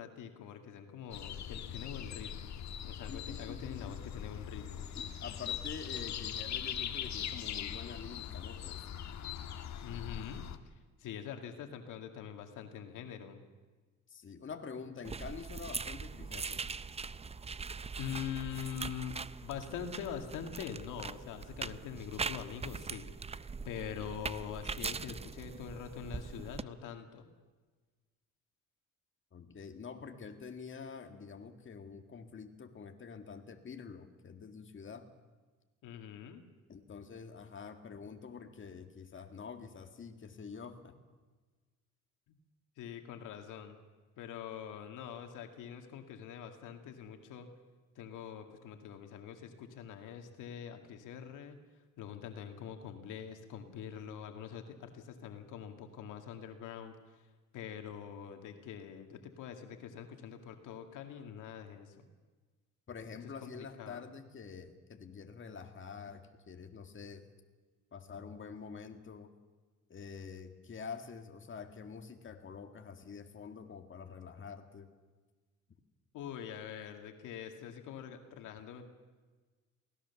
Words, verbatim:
como que son como que tiene buen ritmo, o sea, algo, algo tiene la voz que tiene buen ritmo. Aparte eh, que G R yo siento que tiene como muy buena lírica, ¿no? Uh-huh. Sí, ese artista está pegando también bastante en género. Sí, una pregunta, ¿en Cali suena bastante Cris R? Mm, bastante, bastante, no, o sea, básicamente en mi grupo de amigos sí, pero así que se escuche todo el rato en la ciudad, no tanto. Ok, no, porque él tenía, digamos que un conflicto con este cantante Pirlo, que es de su ciudad. Uh-huh. Entonces, ajá, pregunto porque quizás no, quizás sí, qué sé yo. Sí, con razón, pero no, o sea, aquí no es como que suene bastante, si mucho tengo, pues como te digo, mis amigos se escuchan a este, a Cris R, lo juntan también como con Blessd, con Pirlo, algunos artistas también como un poco más underground. Pero de que yo te puedo decir de que lo están escuchando por todo Cali, nada de eso. Por ejemplo, así en las tardes que, que te quieres relajar, que quieres, no sé, pasar un buen momento, eh, ¿qué haces? O sea, ¿qué música colocas así de fondo como para relajarte? Uy, a ver, de que estoy así como relajándome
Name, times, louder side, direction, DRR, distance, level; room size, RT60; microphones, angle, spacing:
voice 1, 0.0-2.5 2.8-4.9 9.8-10.4 11.0-13.4 18.0-19.1 19.4-27.3 35.8-36.4 42.3-42.4 42.8-43.8 44.2-47.5 48.0-51.6 52.0-57.0 57.5-62.0 63.4-64.1 76.1-78.9, left 8 dB, 90° left, 5 dB, 2.0 m, -44 dB
sound 1, 1.1-10.6, left 9 dB, 65° left, 1.5 m, -41 dB
voice 2, 3.1-4.0 4.9-8.8 14.1-16.7 29.3-35.1 36.7-41.0 62.9-67.2 67.9-69.3 69.9-74.9, left 5 dB, 40° left, 5 dB, 2.0 m, -47 dB
sound 2, 15.0-26.6, right 5 dB, 20° right, 0.6 m, -41 dB
23.5 x 17.5 x 7.0 m, 1.3 s
cardioid pair, 90°, 30 cm